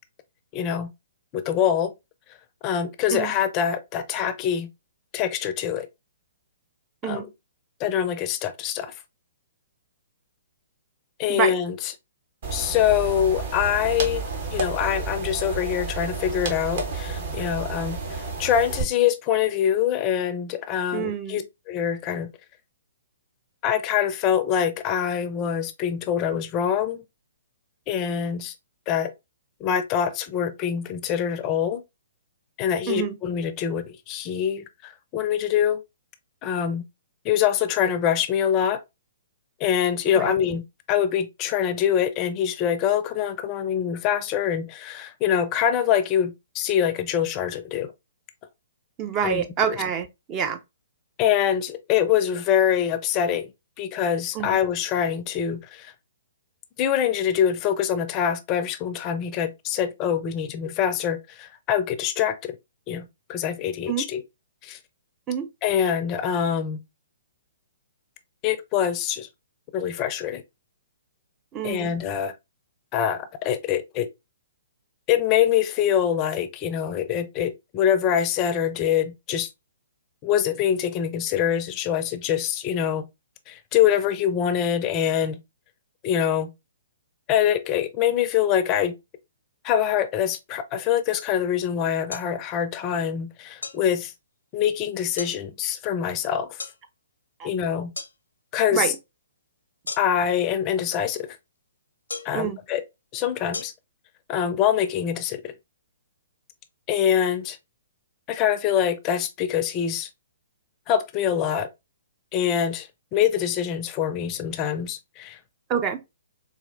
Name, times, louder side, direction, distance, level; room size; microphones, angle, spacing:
voice 1, 0.5-0.9 1.3-1.9 2.6-4.7 5.1-5.9 7.0-7.3 7.8-8.9 11.2-11.9 12.5-14.2 14.5-22.3 23.6-27.0 27.9-28.5 28.9-29.1 29.6-31.8 32.6-35.8 36.4-36.9 37.2-38.8 39.6-47.9 49.2-49.8 51.2-53.5 53.8-55.9 56.8-62.6 62.9-64.2 64.6-64.8 65.6-66.8 68.4-69.3 69.7-70.4 71.6-72.3 72.9-74.1 75.1-79.5 80.2-83.0 83.5-85.4 86.0-86.5 87.3-88.9 89.6-94.1 94.5-96.6 97.4-97.9 98.5-98.9 100.0-101.4 102.2-102.8 103.1-103.7 104.3-105.5 106.9-107.6 108.3-110.1 110.9-111.7 112.3-115.4, left 9 dB, 30° left, 0.4 m, -24 dB
sound 1, 12.4-18.8, right 4 dB, 50° right, 1.1 m, -31 dB
voice 2, 20.9-21.4 32.9-33.2 40.2-40.3 49.0-50.6 54.3-54.6 63.9-64.1 65.3-65.5 71.5-71.9 97.4-97.5 98.7-98.9 102.3-102.6 115.7-116.0, right 8 dB, 25° right, 0.4 m, -27 dB
sound 2, 92.1-92.3 93.6-93.8 95.2-95.4 96.6-96.8 98.0-98.1 99.9-100.3 102.1-102.4 103.5-103.6, left 3 dB, 80° left, 0.5 m, -34 dB
4.1 x 2.4 x 2.3 m
figure-of-eight pair, 125°, 0 cm